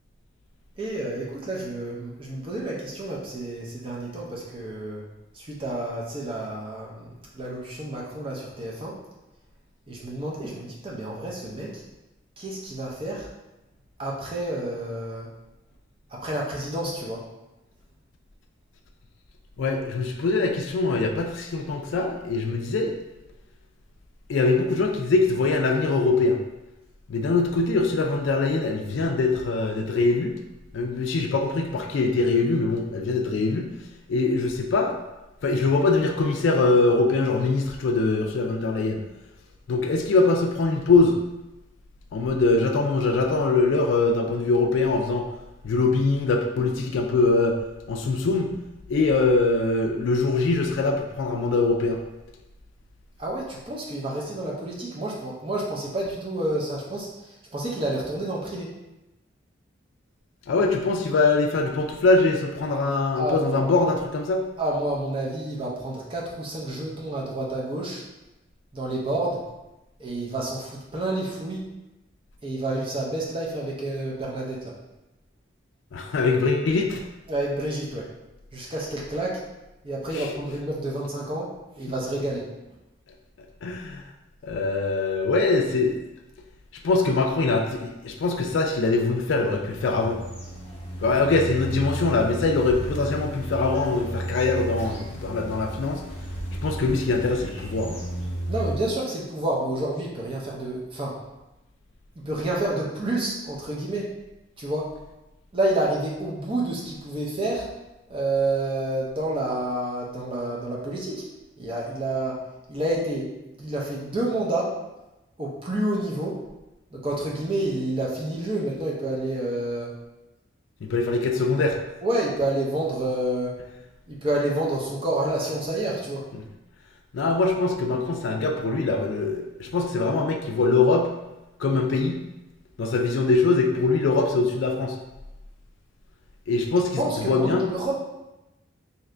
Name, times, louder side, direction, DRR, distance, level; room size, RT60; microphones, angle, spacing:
voice 1, 0.8-5.0 5.3-8.9 9.9-11.8 12.4-13.3 14.0-15.3 16.1-17.2 53.2-57.1 57.5-58.7 63.2-63.7 64.6-68.0 68.7-69.4 70.0-71.6 72.4-74.7 77.3-78.1 78.5-79.4 79.8-81.5 81.8-82.5 98.5-101.2 102.2-104.1 104.6-105.0 105.5-107.7 108.1-111.2 111.6-112.4 112.7-114.8 115.4-116.4 116.9-119.9 122.0-123.6 124.1-126.2 137.0-137.9, right 1 dB, 25° right, -3 dB, 0.5 m, -29 dB
voice 2, 19.6-22.9 24.3-26.4 27.1-30.4 30.7-33.7 34.1-35.0 35.4-39.0 39.7-41.2 42.1-45.2 45.6-47.5 47.9-48.5 48.9-52.0 60.5-64.4 75.9-77.0 80.1-80.3 83.6-84.0 84.4-86.0 86.8-90.2 91.0-96.0 96.6-98.0 120.8-121.8 127.1-131.1 131.6-132.2 132.8-135.0 136.5-137.6, left 3 dB, 75° left, 3 dB, 0.3 m, -23 dB
sound 1, 89.0-98.7, right 1 dB, 30° left, 0.7 m, -34 dB
2.8 x 2.5 x 3.2 m, 0.97 s
head